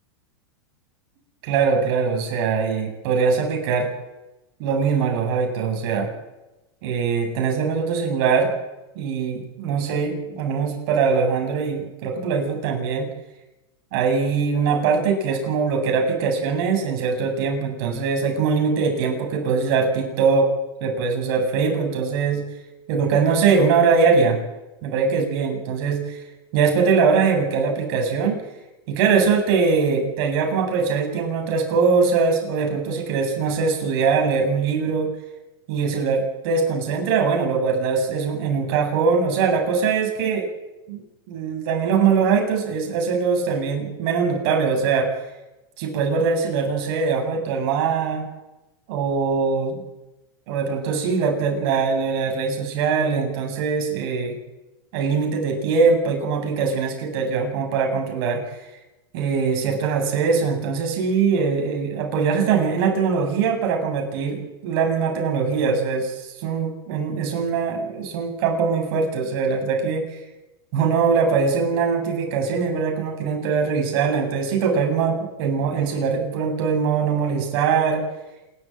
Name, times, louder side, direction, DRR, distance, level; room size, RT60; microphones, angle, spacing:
voice 1, 1.4-3.9 4.6-6.1 6.8-8.5 9.0-13.1 13.9-20.5 20.8-22.4 22.9-24.4 24.8-26.2 26.5-28.4 28.9-35.1 35.7-40.5 40.9-45.1 45.8-48.2 48.9-49.8 50.5-54.4 54.9-58.4 59.1-70.2 70.7-78.0, right 5 dB, 55° right, 3 dB, 7.8 m, -22 dB
27.5 x 13.0 x 9.3 m, 1.0 s
supercardioid pair, 130°, 13 cm